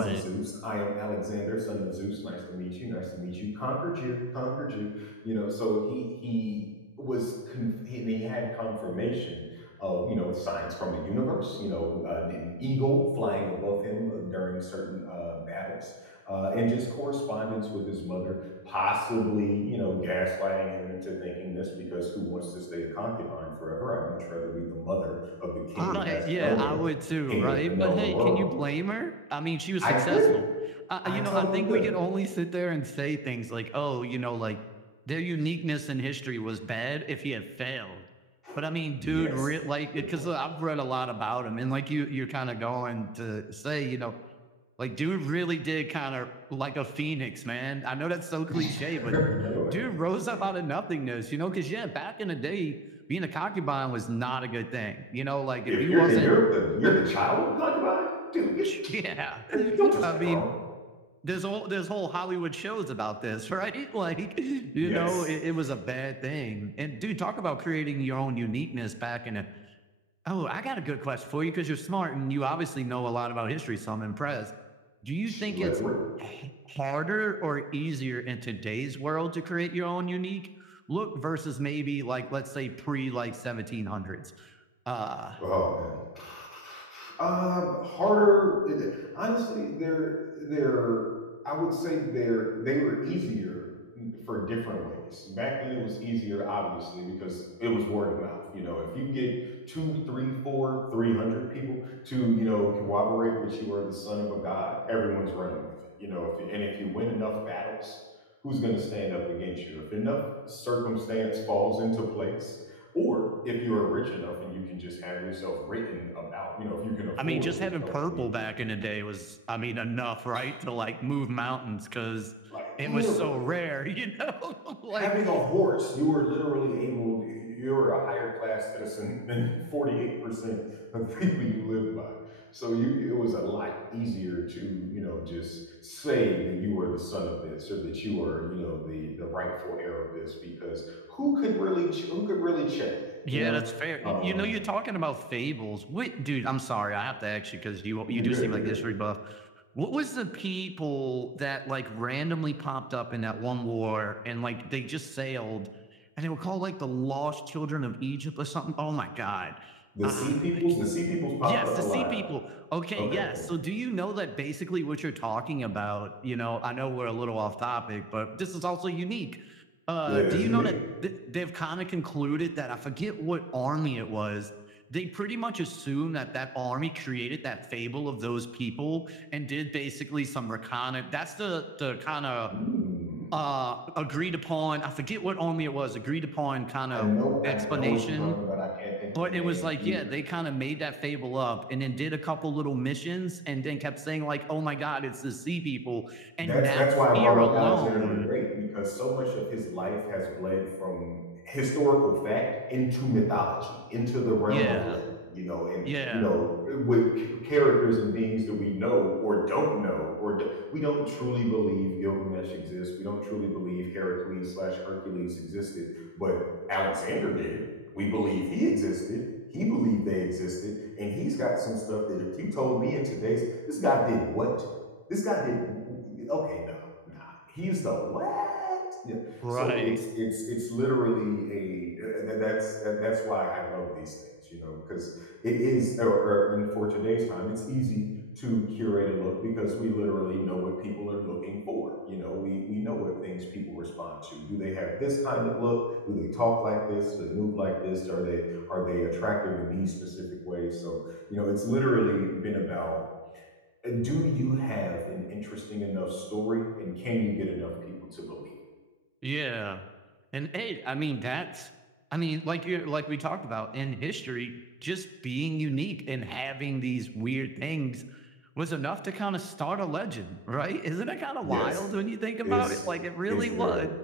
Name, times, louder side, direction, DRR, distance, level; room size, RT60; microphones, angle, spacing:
voice 1, 0.0-6.7 7.0-18.3 18.7-26.8 27.3-28.4 29.8-30.3 31.0-31.9 38.4-38.6 39.0-39.4 40.0-40.1 48.5-49.8 50.3-50.5 55.7-58.9 59.5-60.5 64.8-65.2 75.3-76.0 85.4-91.1 91.4-105.7 106.0-108.0 108.4-110.2 110.5-118.3 120.3-120.5 122.5-123.4 124.9-130.6 130.9-142.9 143.3-143.6 144.0-144.5 148.1-148.8 159.9-162.1 163.0-163.4 170.1-170.7 182.5-183.3 186.9-190.0 196.4-201.2 201.4-205.0 205.3-205.9 206.1-216.4 216.7-217.7 217.9-219.2 219.5-223.4 223.7-224.6 225.1-238.0 238.4-253.0 253.3-253.4 253.8-257.7 258.1-258.5 271.4-271.7 272.4-272.8 273.3-273.9, equal, 10° left, -8 dB, 3.7 m, -29 dB
voice 2, 25.8-30.4 30.7-34.6 35.1-38.0 38.6-44.1 44.8-49.2 49.7-52.8 53.1-56.3 58.6-60.4 61.2-69.5 70.2-74.5 75.0-75.7 76.2-84.6 84.9-85.4 117.2-122.3 122.8-125.4 143.3-149.5 149.7-155.7 156.2-160.4 161.4-161.7 161.9-170.8 171.0-182.5 183.3-188.3 189.1-196.8 197.1-198.3 204.5-205.0 205.8-206.3 229.4-230.0 259.2-259.9 260.3-261.7 262.1-264.5 264.8-268.3 268.6-273.9, right 3 dB, 10° right, 9 dB, 0.6 m, -32 dB
9.5 x 6.5 x 6.2 m, 1.3 s
figure-of-eight pair, 110°, 0 cm